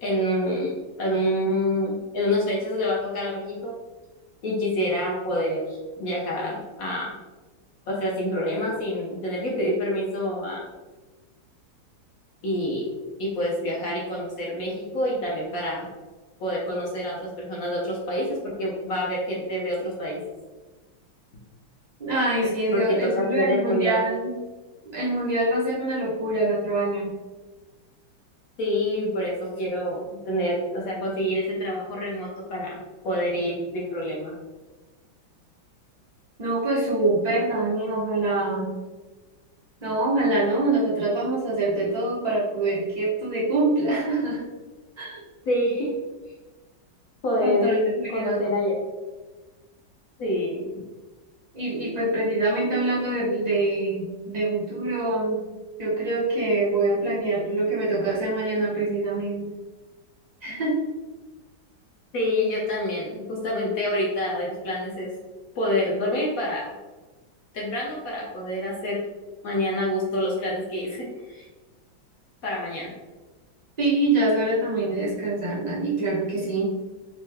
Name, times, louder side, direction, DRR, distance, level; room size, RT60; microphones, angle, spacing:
voice 1, 0.0-0.7 1.0-3.7 4.4-7.1 7.9-10.6 12.4-12.9 13.2-15.9 16.4-20.2 22.7-22.8 23.1-24.0 28.6-34.4 45.5-45.9 47.2-48.8 50.2-50.6 62.1-65.1 65.5-66.7 67.5-69.0 69.4-71.1 71.3-71.4 72.4-72.9, left 1 dB, 65° left, -3 dB, 0.8 m, -27 dB
voice 2, 22.0-24.3 24.8-27.1 36.4-38.7 39.8-44.4 45.0-45.2 47.4-48.6 51.5-55.4 55.8-59.5 60.4-60.8 73.8-76.7, right 2 dB, 80° right, -8 dB, 0.3 m, -25 dB
4.4 x 2.1 x 3.2 m, 1.2 s
omnidirectional pair, 2.2 m